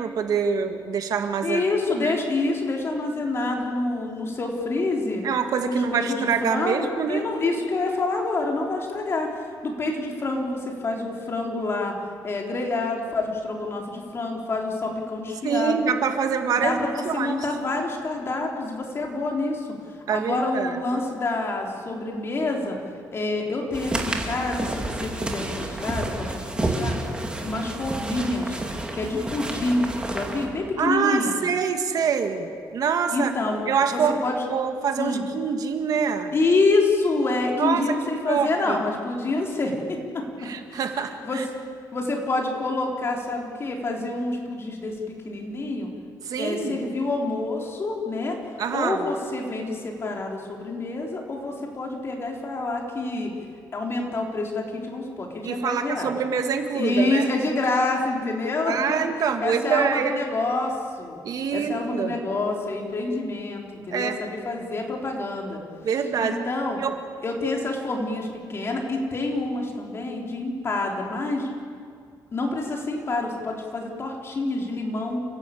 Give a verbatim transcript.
para poder deixar armazenado. Isso, deixa, isso, deixa armazenado no, no seu freezer. É uma coisa que não vai estragar mesmo, né? Não, isso que eu ia falar agora, não vai estragar. Do peito de frango você faz um frango lá é, grelhado, faz um estrogonofe de frango, faz um salpicão de fiado. Sim, dá para fazer várias coisas. Dá para você montar vários cardápios, você é boa nisso. A agora o lance da sobremesa, é, eu tenho aqui em casa, se você quiser em casa, umas covinhas, que é de pudim, já vi? Bem pequenininho. Ah, sei, sei. Nossa, então, eu acho que eu pode... vou fazer uns quindim, né? Isso, é. Nossa, que você fazer não, mas pudim eu sei. você, você pode colocar, sabe o quê? Fazer uns pudins desse pequenininho, sim. É, servir o almoço, né? Aham. Ou você vende separado a sobremesa, ou você pode pegar e falar que aumentar o preço da kit, vamos supor. E falar que a sobremesa é incluída, né? É de graça, entendeu? Ah, então, essa é a alma do negócio. Isso. Essa é a alma do negócio, é empreendimento, entendeu? É saber fazer a propaganda. Verdade. Então, eu, eu tenho essas forminhas pequenas e tenho umas também de empada, mas não precisa ser empada, você pode fazer tortinhas de limão.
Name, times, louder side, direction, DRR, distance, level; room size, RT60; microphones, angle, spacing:
voice 1, 0.0-2.2 5.2-7.3 15.4-17.4 20.1-20.8 30.8-33.3 33.7-34.2 34.5-36.3 37.6-37.8 38.3-38.8 40.4-41.4 46.3-46.8 48.6-49.0 55.4-57.3 58.6-60.2 61.2-62.2 63.9-64.2 65.8-66.4 66.8-67.0, right 6 dB, 55° right, 6 dB, 1.9 m, -25 dB
voice 2, 1.4-5.2 5.7-11.9 12.2-15.8 16.6-19.7 20.1-22.8 23.1-27.0 27.4-28.6 28.9-31.4 33.1-33.6 33.9-34.4 35.0-35.2 36.3-40.3 40.7-40.8 41.2-41.4 41.9-45.0 45.2-45.9 46.4-48.4 48.7-53.3 53.7-56.2 56.7-61.2 61.5-65.6 66.2-66.8 67.2-71.5 72.3-75.2, left 2 dB, 35° left, 1 dB, 3.8 m, -27 dB
sound 1, 23.7-30.5, right 2 dB, 15° right, 2.5 m, -30 dB
29.0 x 16.0 x 8.5 m, 2.2 s
cardioid pair, 145°, 7 cm